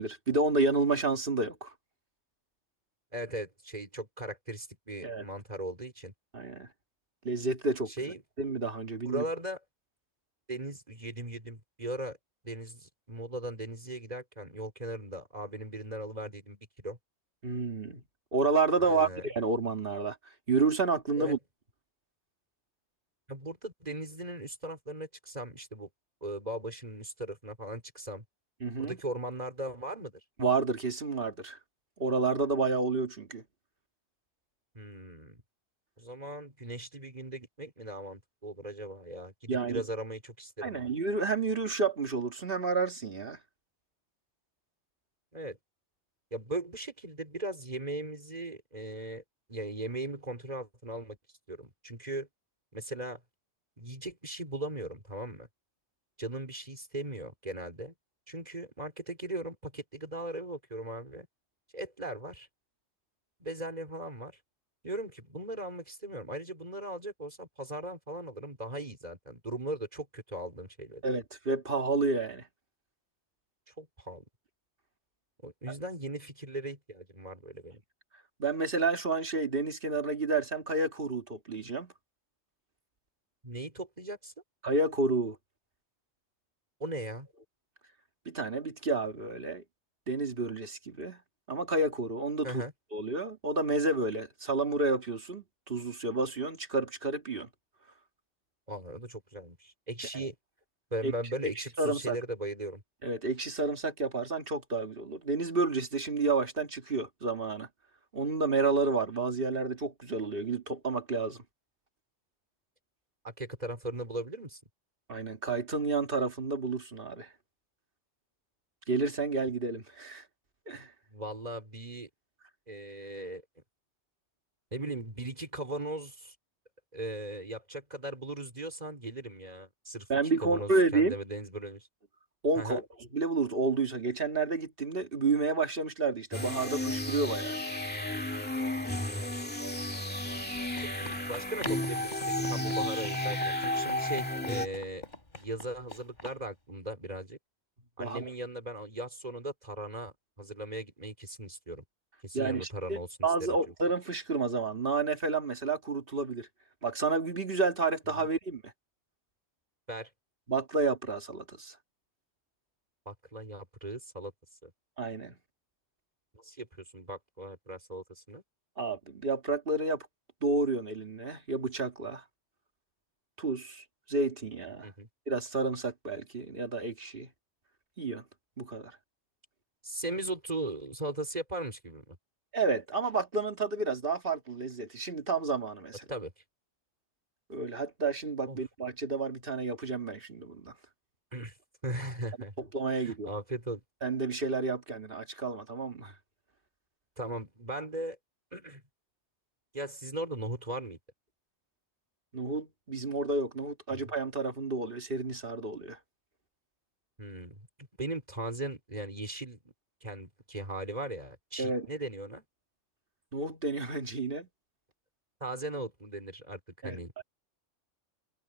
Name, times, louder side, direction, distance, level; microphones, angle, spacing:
voice 1, 0.0-1.7 5.0-5.2 6.3-6.7 7.2-7.9 8.4-9.2 17.4-18.0 18.3-20.2 20.5-21.4 28.6-29.0 30.4-31.6 32.0-33.4 39.5-39.8 40.6-43.4 71.0-72.4 78.4-81.9 84.6-85.4 88.3-89.6 90.1-91.2 91.5-92.6 92.9-97.5 100.1-100.2 101.0-101.1 101.8-102.2 103.0-107.7 108.1-111.4 115.1-117.3 118.9-120.2 120.7-120.9 130.1-131.1 132.4-132.8 133.1-137.6 148.0-148.2 152.3-156.5 156.8-158.6 160.5-161.8 165.0-165.3 168.8-170.1 170.4-172.2 173.4-174.9 175.3-177.3 178.0-178.2 178.6-178.9 182.5-186.0 187.5-190.7 192.7-193.3 194.0-196.1 202.3-206.0 211.6-211.9 213.3-214.5 216.8-217.2, right 3 dB, 50° right, 2.3 m, -30 dB
voice 2, 3.1-6.1 7.9-8.2 9.0-9.6 10.5-12.2 12.4-17.0 18.8-19.3 21.2-21.4 23.3-25.9 26.2-28.2 28.8-30.2 34.7-35.4 36.0-40.9 45.3-45.6 46.3-49.2 49.5-51.2 51.5-52.3 52.7-53.2 53.8-55.5 56.2-57.9 58.3-61.3 61.7-62.5 63.4-64.4 64.8-71.0 73.8-74.2 75.4-77.8 83.4-84.3 86.8-87.3 92.4-92.7 98.7-100.3 100.9-102.8 113.2-114.6 121.1-122.1 122.7-123.4 124.7-126.4 126.9-130.1 130.4-131.9 132.6-132.8 140.8-145.1 145.3-147.4 148.0-151.8 152.2-153.1 153.4-153.7 158.2-158.3 159.9-160.1 163.1-164.3 164.6-164.7 166.3-168.4 174.8-175.1 179.8-182.2 186.1-186.3 188.5-188.6 191.3-191.5 191.8-192.5 192.9-193.8 197.2-198.2 198.5-198.8 199.7-201.0 203.9-204.0 207.2-209.6 210.0-212.4 215.4-217.1, right 1 dB, 35° right, 4.2 m, -38 dB
sound 1, 136.3-144.7, left 1 dB, 10° left, 2.0 m, -33 dB
Run, 140.4-146.4, left 1 dB, 45° left, 3.6 m, -46 dB
omnidirectional pair, 1.2 m